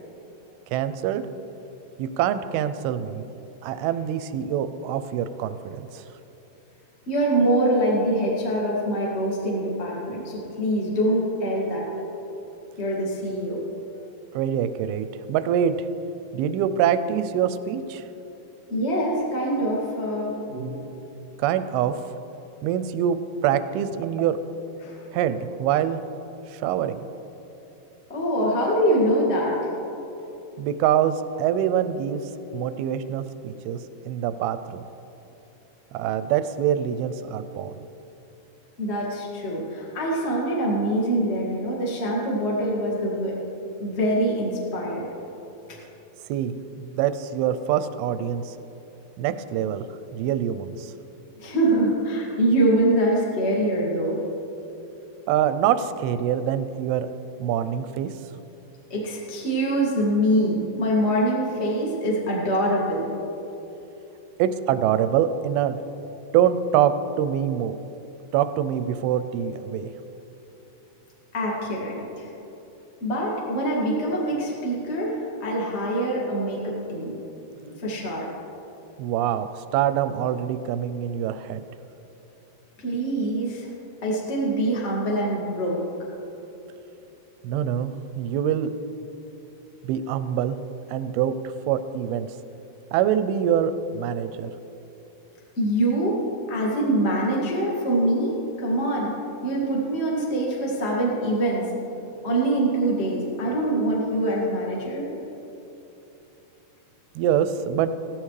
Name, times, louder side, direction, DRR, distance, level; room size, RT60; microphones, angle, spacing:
voice 1, 0.7-1.2 2.0-3.3 3.6-6.0 14.3-15.9 16.3-18.1 21.4-22.0 22.6-24.4 25.1-26.0 26.5-27.0 30.6-32.2 32.5-34.8 35.9-37.8 46.3-48.6 49.2-49.9 50.1-50.9 55.3-57.1 57.4-58.1 64.4-65.8 66.3-67.8 68.3-69.9 79.0-81.6 87.4-88.7 89.8-90.6 90.9-92.3 92.9-94.5 107.2-107.9, right 9 dB, 85° right, 11 dB, 2.3 m, -25 dB
voice 2, 7.1-11.9 12.8-13.6 18.7-20.9 24.8-25.0 28.1-29.7 38.8-43.3 43.8-45.1 51.4-54.2 58.9-63.0 71.3-72.3 73.0-77.1 77.6-78.3 82.8-83.7 84.0-85.8 95.6-96.2 96.5-99.1 99.4-101.6 102.2-105.3, right 1 dB, 45° left, -4 dB, 0.8 m, -24 dB
16.5 x 14.0 x 3.2 m, 3.0 s
omnidirectional pair, 4.7 m